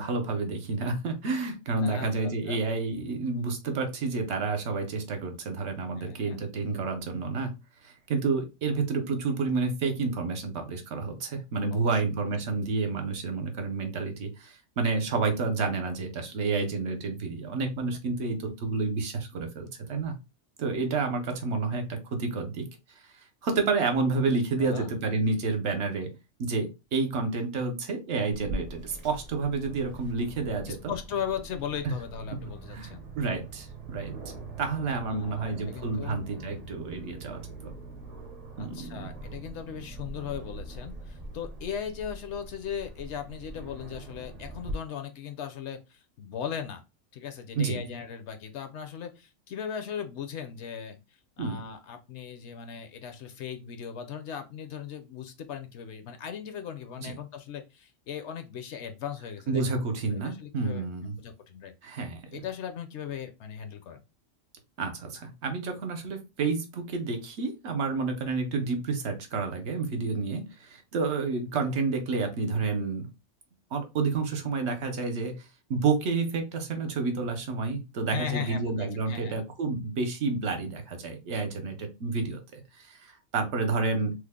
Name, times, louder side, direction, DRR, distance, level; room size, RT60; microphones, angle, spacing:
voice 1, 0.0-7.5 7.8-20.1 20.6-22.7 23.4-26.1 26.4-30.9 31.8-31.9 32.7-37.7 38.6-39.1 47.6-47.8 51.4-51.6 57.0-57.1 59.5-61.1 61.8-62.4 64.8-73.1 73.7-84.1, right 4 dB, 65° right, 5 dB, 0.9 m, -30 dB
voice 2, 1.8-2.6 5.9-6.4 8.7-8.9 11.7-12.0 24.6-24.9 30.7-33.0 35.0-36.2 38.6-46.8 47.1-51.0 51.4-59.6 60.1-60.8 61.2-61.7 62.3-64.0 78.1-79.4, left 8 dB, 70° left, 7 dB, 0.8 m, -38 dB
Aircraft, 28.3-44.7, right 2 dB, 40° right, 0.7 m, -43 dB
3.2 x 2.0 x 3.5 m, 0.25 s
omnidirectional pair, 1.3 m